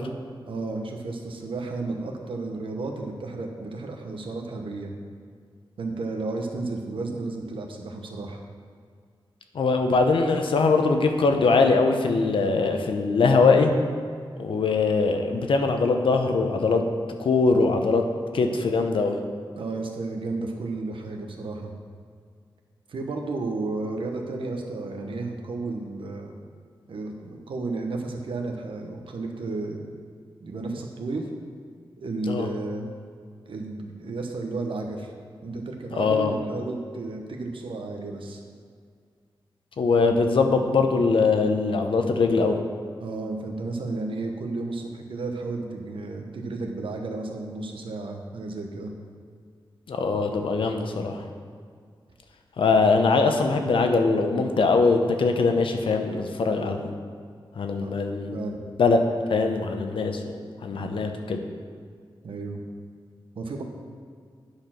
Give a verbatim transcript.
اه شوف يا اسطى، السباحة من أكتر الرياضات اللي بتحرق بتحرق سعرات حرارية. فأنت لو عايز تنزل في الوزن لازم تلعب سباحة بصراحة. وبعدين السباحة برضه بتجيب كارديو عالي قوي في ال- في اللاهوائي، وبتعمل عضلات ظهر وعضلات كور وعضلات كتف جامدة أوي. اه يا اسطى جامدة في كل حاجة بصراحة. في برضه رياضة تانية يا اسطى، يعني ايه هتقوي ال- تقوي نفسك، يعني هتخ- وتخليك ت- يبقى نفسك طويل. اه. ال ال- يا اسطى اللي هو العجل، انت تركب عجل اه. وتحاول ت- تجري بسرعة عالية بس. وبتظبط برضو ال- ال- عضلات الرجل أوي. اه فانت مثلا يعني ايه كل يوم الصبح كده تحاول تج- تجري لك بالعجلة مثلا نص ساعة حاجة زي كده. اه تبقى جامدة صراحة. آه، أنا عا- أصلا بحب العجل، ممتع أوي. أنت كده كده ماشي فاهم، بتتفرج على عن الم- اه فعلا. البلد فاهم، وعن الناس وعن المحلات وكده. ايوه. هو في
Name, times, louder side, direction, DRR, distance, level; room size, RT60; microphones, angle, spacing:
voice 1, 0.5-4.9 5.8-8.4 19.5-21.7 22.9-26.3 26.9-29.8 30.4-31.3 32.0-32.9 33.5-35.1 35.4-38.4 43.0-48.9 57.8-58.6 60.7-61.1 62.2-62.6 63.3-63.6, right 3 dB, 80° right, 2 dB, 1.0 m, -33 dB
voice 2, 9.5-13.7 14.4-16.9 17.2-18.0 18.3-19.2 32.3-32.5 36.0-36.4 39.8-42.6 49.9-51.2 52.6-56.9 57.6-58.4 58.8-59.0 59.3-60.2 60.6-61.4, left 4 dB, 80° left, 5 dB, 0.8 m, -22 dB
9.7 x 4.4 x 5.9 m, 2.1 s
wide cardioid pair, 120°, 9 cm